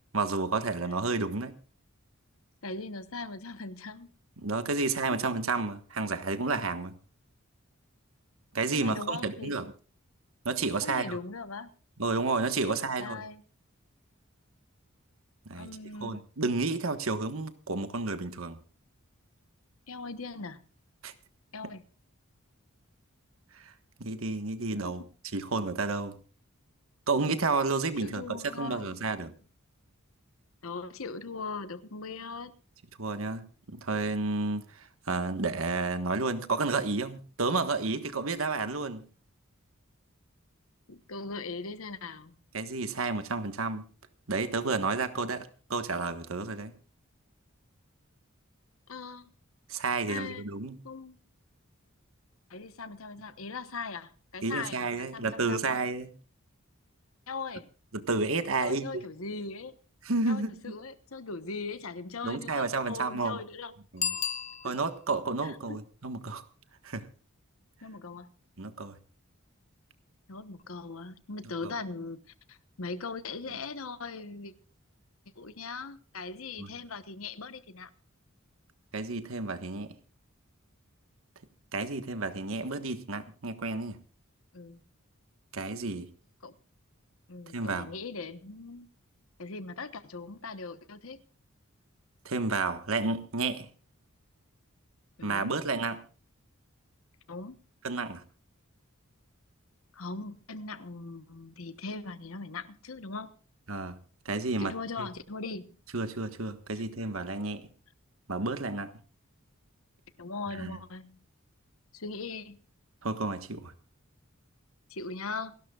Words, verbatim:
Mặc dù có thể là nó hơi đúng đấy. Cái gì nó sai một trăm phần trăm? Đó, cái gì sai một trăm phần trăm mà hàng giả thì cũng là hàng mà. Cái gì Thế mà đúng không thể không? đúng Thế được, nó chỉ có không sai thể thôi. đúng được á? Ừ đúng rồi, nó chỉ có sai thôi. Sai. Này trí khôn, Ừm, đừng nghĩ theo chiều hướng của một con người bình thường. eo ơi điên à? Eo ơi. Nghĩ đi, nghĩ đi, đầu trí khôn của ta đâu. Cậu nghĩ theo logic bình Chịu thường cậu sẽ không bao thua. giờ ra được. Tớ chịu thua, tớ không biết. Chịu thua nhá. Thôi, à, để nói luôn, có cần gợi ý không? Tớ mà gợi ý thì cậu biết đáp án luôn. Cậu gợi ý đi xem nào. Cái gì sai một trăm phần trăm? Đấy, tớ vừa nói ra câu đã, câu trả lời của tớ rồi đấy. Ờ, Sai thì làm gì có sai. đúng. Không. Cái gì sai một trăm phần trăm? Ý là sai à? Cái Ý là sai à? sai Cái đấy, sai một là trăm phần từ trăm à? sai đấy. Eo ơi. Là từ Eo ơi sai. chơi kiểu gì ấy. Eo ơi thật sự ấy. Chơi kiểu gì ấy. Chả thèm chơi Đúng sai một nữa. trăm phần Thôi trăm không chơi không? nữa đâu. Ừ. Thôi nốt, cậu cậu nốt một câu đi, nốt một câu. Nốt một câu à? Nốt câu đi. Nốt một câu á? Nhưng mà Nốt tớ câu. toàn mấy câu dễ dễ thôi. Ví dụ nhá. Cái gì thêm vào thì nhẹ bớt đi thì nặng? Cái gì thêm vào thì nhẹ? Cái gì thêm vào thì nhẹ, bớt đi thì nặng, nghe quen nhỉ? Ừ. Cái gì Cậu, ừ, thêm cậu phải vào? nghĩ đến cái gì mà tất cả chúng ta đều yêu thích. Thêm vào lại nhẹ mà Đúng. bớt lại nặng. Đúng. Cân nặng à? Không, cân nặng thì thêm vào thì nó phải nặng chứ đúng không? Ờ, cái gì Chị mà thua chưa? Chị thua đi. chưa chưa chưa cái gì thêm vào lại nhẹ mà bớt lại nặng? Đúng rồi, đúng À, rồi. Suy nghĩ đi. thôi câu này chịu rồi. Chịu nhá.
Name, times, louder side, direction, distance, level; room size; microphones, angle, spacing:
voice 1, 0.1-1.5 4.4-6.9 8.5-9.7 10.4-11.2 12.0-13.2 15.5-15.7 16.0-18.6 21.0-21.1 23.5-23.7 24.0-25.0 25.3-26.1 27.1-29.3 33.0-39.0 42.5-43.9 44.3-46.7 49.7-50.8 54.4-56.1 57.9-59.1 60.0-60.6 62.2-63.4 63.9-64.1 64.6-66.4 66.8-67.1 68.6-68.9 71.6-71.7 76.6-76.7 78.9-79.9 81.7-84.0 85.5-86.1 87.5-87.9 92.2-93.7 95.2-96.0 97.8-98.2 103.7-104.0 104.2-105.1 105.9-107.7 108.3-108.9 110.6-110.8 113.0-113.7, right 3 dB, 70° right, 1.4 m, -31 dB
voice 2, 2.6-4.1 8.6-9.6 10.8-11.7 12.6-13.4 15.5-16.2 19.9-20.6 21.5-21.8 24.8-25.0 28.0-28.9 30.6-32.5 40.9-42.3 48.9-49.3 50.1-50.5 50.8-51.2 52.5-55.8 57.3-57.7 58.6-59.8 60.3-63.7 65.4-65.8 67.8-68.3 70.3-72.2 72.5-74.5 75.4-77.9 84.5-84.8 86.4-86.5 87.3-88.9 89.4-91.2 95.2-95.6 97.3-97.6 99.9-103.3 104.6-105.8 110.2-111.2 111.9-112.6 114.9-115.6, left 4 dB, 75° left, 1.1 m, -40 dB
Bicycle bell, 64.0-65.2 70.6-70.7, left 7 dB, 35° left, 1.2 m, -33 dB
28.0 x 12.5 x 2.4 m
head